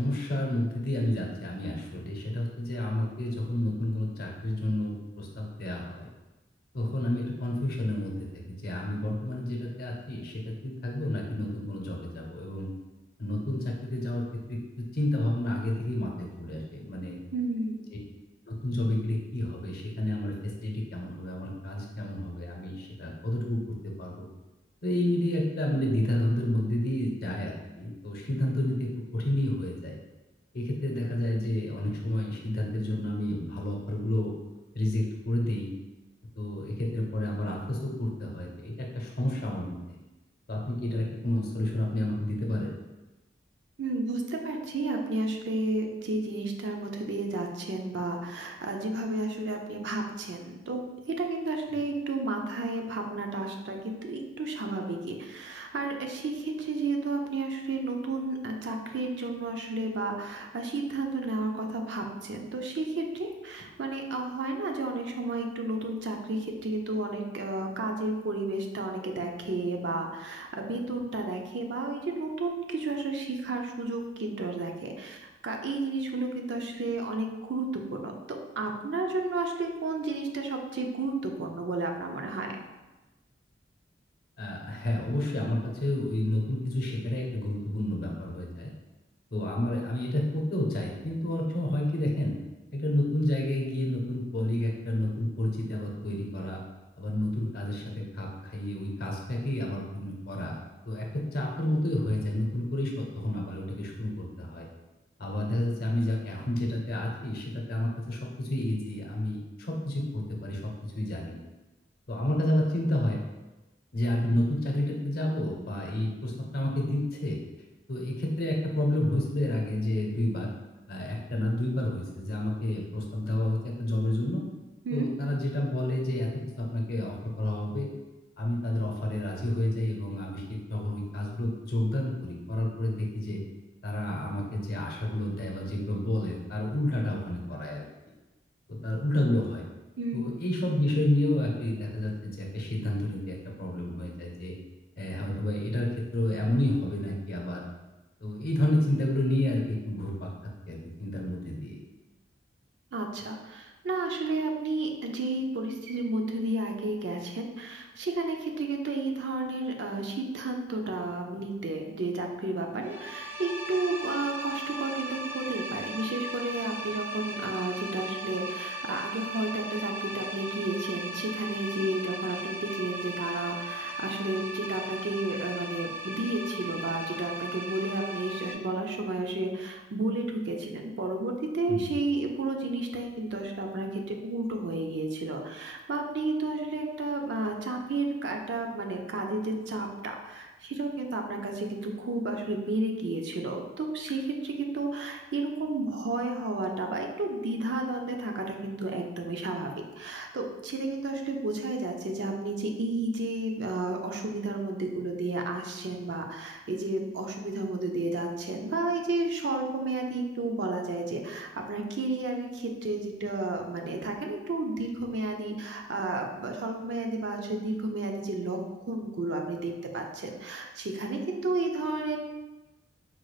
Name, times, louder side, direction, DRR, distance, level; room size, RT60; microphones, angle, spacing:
voice 1, 0.0-6.1 6.7-12.7 13.2-17.2 18.5-24.2 24.8-30.0 30.5-34.3 34.7-35.7 36.4-39.8 40.5-42.7 84.4-88.7 89.3-92.3 92.7-96.6 97.0-104.7 105.2-111.4 112.1-113.2 113.9-117.4 117.9-120.5 120.9-124.4 124.9-126.3 126.6-127.9 128.4-133.4 133.8-137.9 138.7-139.6 140.1-144.5 145.0-147.6 148.2-150.3 150.7-151.8 181.7-182.0, left 1 dB, 60° left, 0 dB, 0.7 m, -30 dB
voice 2, 17.3-17.8 43.8-50.8 51.2-82.6 124.8-125.1 140.0-140.3 152.9-199.7 200.0-218.6 218.9-222.2, right 2 dB, 75° right, 3 dB, 0.5 m, -32 dB
sound 1, 162.8-178.5, right 1 dB, 10° right, 0.3 m, -37 dB
3.8 x 2.3 x 3.2 m, 1.1 s
head